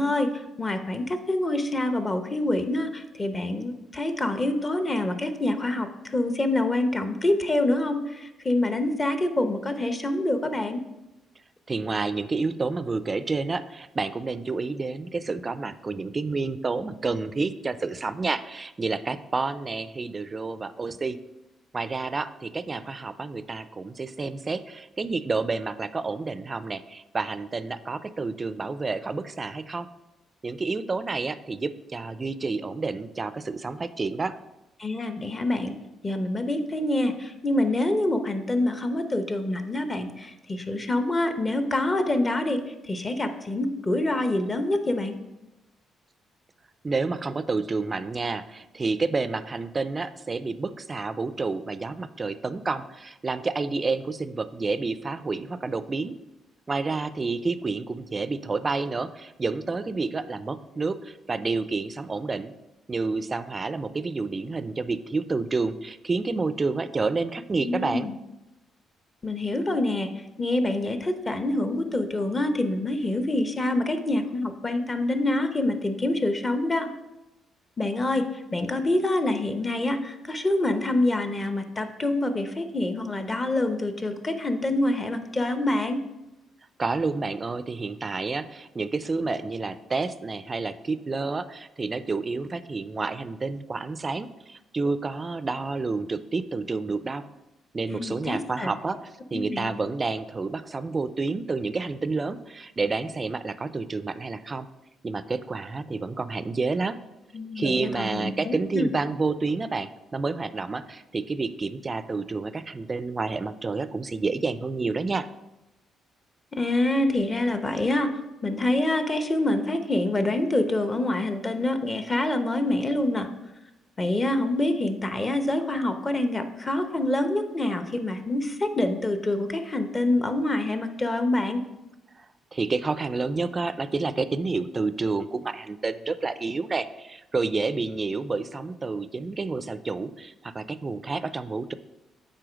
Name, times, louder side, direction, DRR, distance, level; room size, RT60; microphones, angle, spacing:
voice 1, 0.0-10.8 34.8-35.8 36.0-45.2 67.6-68.2 69.2-70.1 70.4-76.9 77.8-86.0 97.8-98.7 99.3-99.7 107.3-108.9 116.5-118.1 118.4-123.3 124.0-131.6, left 1 dB, 25° left, 8 dB, 0.8 m, -26 dB
voice 2, 11.7-21.2 21.7-29.9 30.4-34.4 46.8-56.2 56.7-62.5 62.9-68.1 86.8-97.2 97.7-104.7 105.0-107.0 107.6-115.3 132.2-132.3 132.5-141.7, right 3 dB, 30° right, 14 dB, 0.4 m, -29 dB
7.7 x 4.4 x 5.0 m, 0.98 s
cardioid pair, 90°, 0 cm